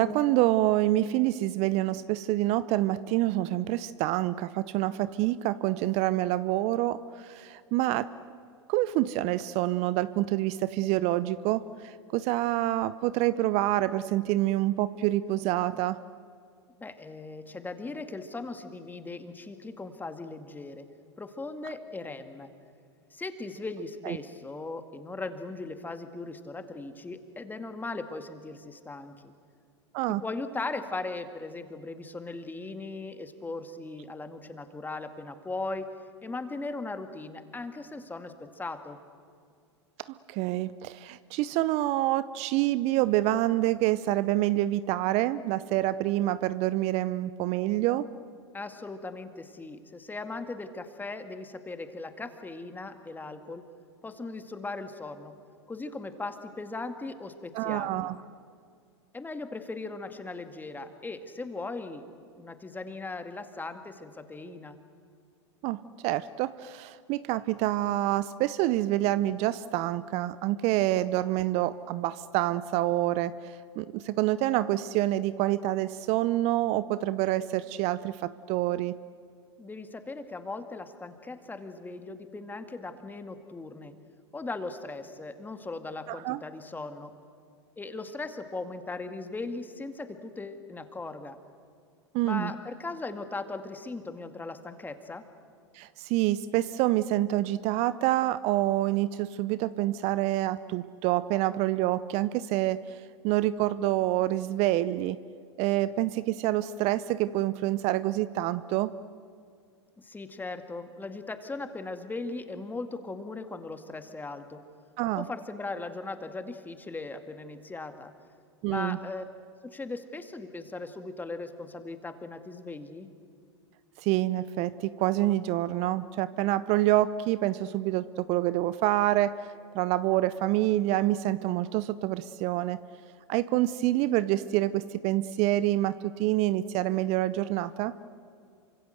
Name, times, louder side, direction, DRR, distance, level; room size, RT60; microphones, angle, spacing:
voice 1, 0.0-8.1 8.7-16.0 24.0-24.2 29.9-30.2 40.1-48.1 57.5-58.2 65.6-79.0 86.1-86.4 92.1-92.5 95.7-102.8 103.2-105.2 105.6-108.9 115.0-115.3 118.6-119.0 124.0-129.5 129.7-132.8 133.3-137.9, right 15 dB, 45° right, 16 dB, 0.7 m, -27 dB
voice 2, 16.8-20.9 21.2-22.5 23.1-29.3 30.1-35.9 36.2-39.0 48.5-53.6 54.0-55.3 55.7-58.1 59.1-62.0 62.4-64.8 79.6-83.9 84.3-87.1 87.8-91.4 92.2-95.2 110.0-114.6 115.2-118.1 118.7-119.2 119.6-123.1, left 3 dB, 10° left, 8 dB, 2.2 m, -38 dB
27.5 x 25.0 x 8.0 m, 2.2 s
hypercardioid pair, 90°, 15 cm